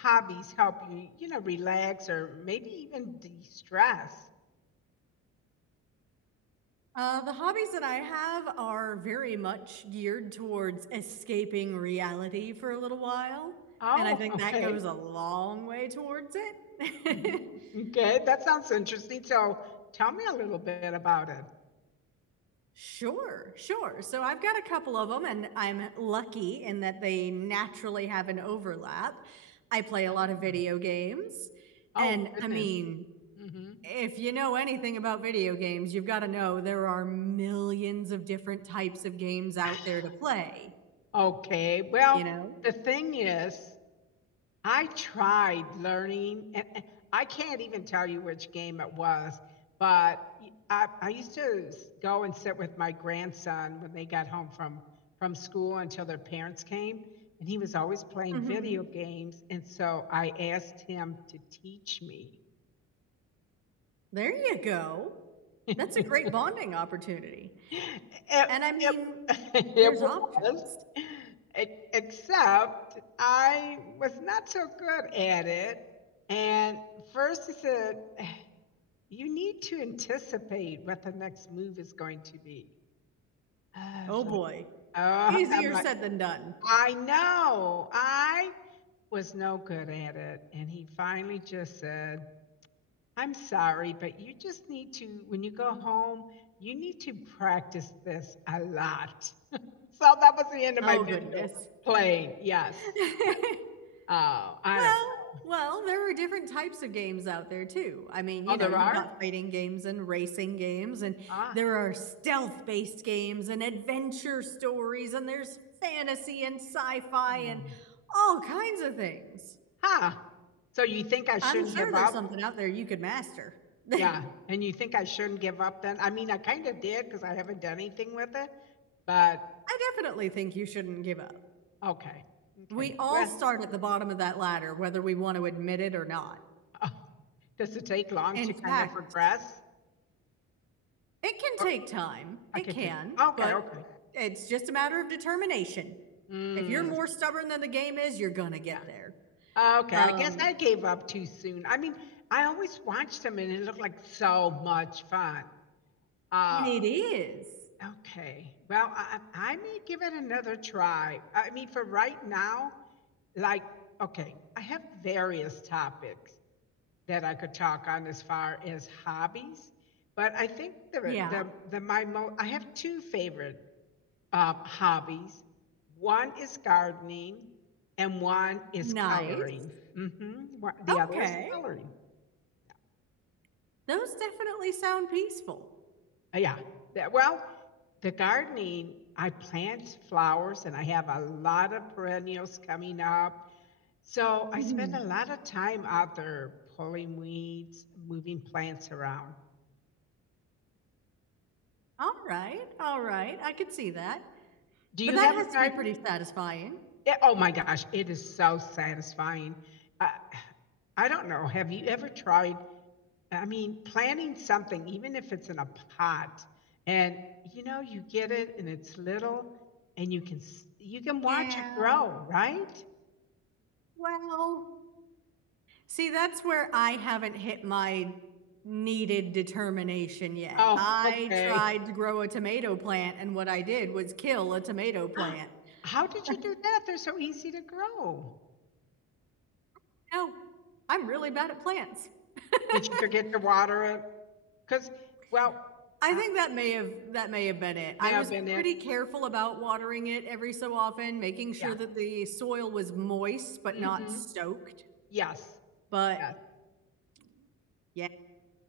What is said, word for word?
hobbies help you, you know, relax or maybe even de-stress? Uh, the hobbies that I have are very much geared towards escaping reality for a little while, and I Oh, think that goes okay. a long way towards it. Okay, that sounds interesting. So tell me a little bit about it. Sure, sure. So I've got a couple of them, and I'm lucky in that they naturally have an overlap. I play a lot of video games, Oh, and I goodness. mean, Hmm. if you know anything about video games, you've got to know there are millions of different types of games out there to play, Okay, you well, know? the thing is, I tried learning, and and I can't even tell you which game it was, but y I I used to s go and sit with my grandson when they got home from from school until their parents came, and he was always playing video Mhm. games, and so I asked him to teach me. There you go. That's a great bonding opportunity. It And I it mean, it there's was, options. e except I was not so good at it, and first he said, "You need to anticipate what the next move is going to be." I was Oh like, boy. "Oh," I'm Easier like, said than done. "I know." I was no good at it, and he finally just said, "I'm sorry, but you just need to when you go home, you need to practice this a lot." So that was the end of my Oh video goodness. playing, yes. Oh, I don't Well know. well, there are different types of games out there too. I mean, you Oh, know, there you've are? got fighting games and racing games, and Ah, there are stealth-based games and adventure stories, and there's fantasy and sci-fi and mm. all kinds of things. Huh. So you think I I'm shouldn't sure give there's up? something out there you could master. Yeah, and you think I shouldn't give up then? I mean, I kinda did did because I haven't done anything with it, but I definitely think you shouldn't give up. okay, We okay. all Well, start at the bottom of that ladder, whether we want to admit it or not. does it take long In to kind of fact, progress? it can Or take time. I It could take can, okay, but okay. it's just a matter of determination. If you're Mm. more stubborn than the game is, you're gonna get there. Okay, I guess I Um, gave up too soon. I mean, I always watched them and it looked like so much fun. Uh, it is. okay. Well, I, I I may give it another try. I mean, for right now, like, okay, I have various topics that I could talk on as far as hobbies, but I think the Yeah. the the my mo I have two favorite um, hobbies. One is gardening, and one is Nice. coloring. Mhm. Wha The other is Okay. coloring. Those definitely sound peaceful. Uh, yeah. Yeah, well, the gardening, I plant flowers, and I have a lot of perennials coming up. So I spend a Mhm. lot of time out there pulling weeds, moving plants around. Alright, alright, I could see that. Do But you that have a has to be pretty garden? satisfying. Yeah, oh my gosh, it is so satisfying. Uh, I don't know, have you ever tried I mean, planting something, even if it's in a pot, and, you know, you get it and it's little, and you can s you can watch it Yeah. grow, right? Well, see, that's where I haven't hit my needed determination yet. Oh, I okay. tried to grow a tomato plant, and what I did was kill a tomato plant. How did you do that? They're so easy to grow. No, I'm really bad at plants. Did you forget to water it? Because, well, I uh, think that may have that may have been it. may I have was been it. pretty careful about watering it every so often, making sure Yeah. that the soil was moist but not Mhm. soaked. Yes. But Yes. yeah,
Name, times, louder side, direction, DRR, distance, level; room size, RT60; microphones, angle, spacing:
voice 1, 0.0-4.1 13.8-14.8 17.1-17.4 17.7-19.5 19.9-21.5 30.3-30.5 31.9-32.7 33.4-33.8 39.6-40.0 41.1-42.2 42.6-43.6 44.6-46.6 47.1-49.4 49.8-51.7 52.0-54.8 55.2-57.0 57.4-61.2 61.6-62.3 65.7-66.0 67.7-68.5 68.8-68.9 69.3-69.9 70.3-70.6 71.0-71.7 71.9-72.7 73.2-75.8 76.3-76.8 77.1-78.4 79.1-82.6 83.7-84.4 84.9-85.8 86.6-88.5 89.1-92.2 93.2-96.2 96.6-99.3 100.0-101.5 101.9-102.8 103.3-103.4 104.1-104.9 108.5-109.0 111.3-111.6 119.8-120.2 120.8-122.1 124.0-128.5 129.1-129.4 131.8-132.2 132.6-133.3 136.8-136.9 137.6-138.9 139.1-139.5 142.7-142.9 143.2-143.8 146.3-146.9 148.7-148.8 149.6-151.9 152.3-155.4 156.3-156.8 157.8-162.7 163.3-163.6 164.0-166.1 167.1-169.6 170.2-173.5 174.3-175.3 176.0-177.5 178.0-181.9 186.3-186.6 186.9-187.4 188.0-193.3 194.1-196.5 196.8-197.7 198.0-199.3 204.9-205.9 207.1-209.5 210.0-210.5 211.0-212.6 213.3-215.7 216.0-216.3 216.9-217.2 217.5-219.4 220.0-220.5 220.8-222.7 230.5-231.6 235.2-235.3 235.8-238.3 242.7-244.0 244.7-244.9 245.3-245.5 246.1-246.2 248.0-248.6 251.6-251.7 253.7-254.2 255.1-255.4 256.2-256.3, left 10 dB, 50° left, 13 dB, 1.1 m, -30 dB
voice 2, 6.9-13.5 14.0-17.4 22.8-31.3 32.0-33.0 33.8-40.7 42.1-42.5 58.3-58.8 64.1-65.1 65.8-67.8 68.5-69.1 69.8-70.2 84.1-84.6 85.3-86.5 100.8-101.5 102.8-103.6 104.7-105.2 105.4-119.4 121.4-123.5 123.8-124.1 129.7-131.3 132.7-136.4 138.3-138.9 141.2-143.5 144.1-145.9 146.5-149.1 149.9-150.5 156.5-157.4 171.0-171.4 178.8-179.5 180.9-181.6 183.9-185.6 194.6-195.0 202.0-204.2 205.0-206.8 221.3-222.0 224.0-224.6 225.9-228.1 228.6-235.5 236.3-236.4 240.1-240.3 240.9-241.9 242.4-243.0 246.0-254.6 255.9-256.2 258.0-258.1, right 10 dB, 85° right, 14 dB, 1.4 m, -32 dB
29.0 x 20.0 x 7.9 m, 1.2 s
cardioid pair, 90°, 30 cm